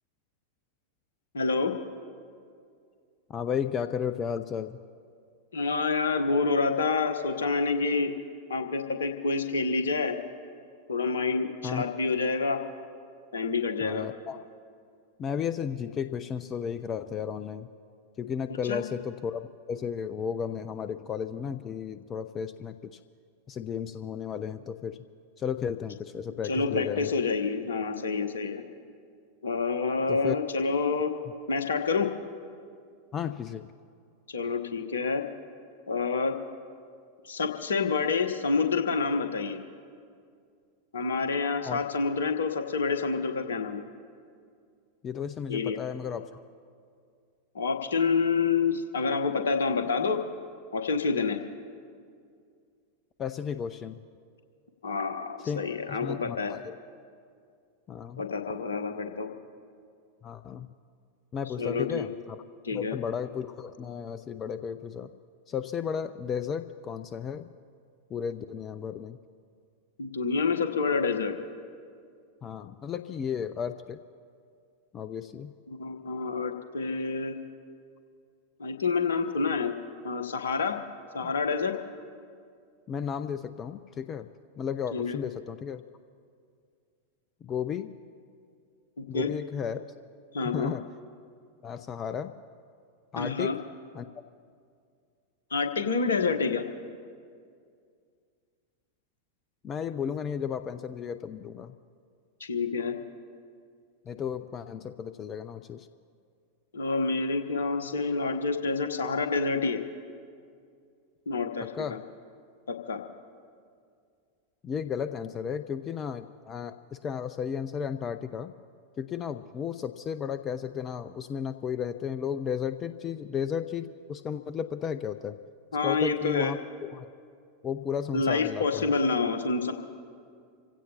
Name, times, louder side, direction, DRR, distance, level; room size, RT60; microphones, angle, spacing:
voice 1, 1.3-1.7 5.5-8.2 8.5-10.2 10.9-12.6 13.3-14.1 18.7-18.8 26.5-28.6 29.4-31.1 31.5-32.1 34.3-35.2 35.9-36.3 37.2-39.6 40.9-43.9 45.5-45.8 47.5-50.2 50.7-51.4 54.8-56.6 58.2-59.3 61.6-62.1 62.7-63.0 70.0-71.3 75.7-77.3 78.6-79.8 80.0-80.8 81.1-81.7 84.9-85.2 89.0-89.3 90.3-90.7 93.2-93.6 95.5-96.6 102.4-103.0 106.7-109.8 111.3-112.0 112.7-113.0 125.7-126.5 128.1-129.7, left 4 dB, 70° left, 7 dB, 1.1 m, -28 dB
voice 2, 3.3-4.8 11.6-11.8 13.8-14.4 15.2-17.7 18.2-23.0 23.5-25.1 25.4-27.1 30.1-30.4 33.1-33.7 41.7-41.8 45.0-46.3 53.2-54.0 55.4-56.7 57.9-58.3 60.2-60.7 61.3-62.4 62.7-65.1 65.5-67.5 68.1-69.2 72.4-74.0 74.9-75.5 82.9-84.3 84.6-85.8 87.4-87.9 89.1-89.8 90.4-90.8 91.6-92.3 93.1-93.6 93.9-94.1 99.6-101.7 104.1-105.9 111.6-112.0 114.6-118.5 119.0-125.4 125.8-127.1 127.6-128.9, left 7 dB, 25° left, 11 dB, 0.4 m, -34 dB
27.0 x 16.5 x 2.9 m, 2.3 s
figure-of-eight pair, 90°, 0 cm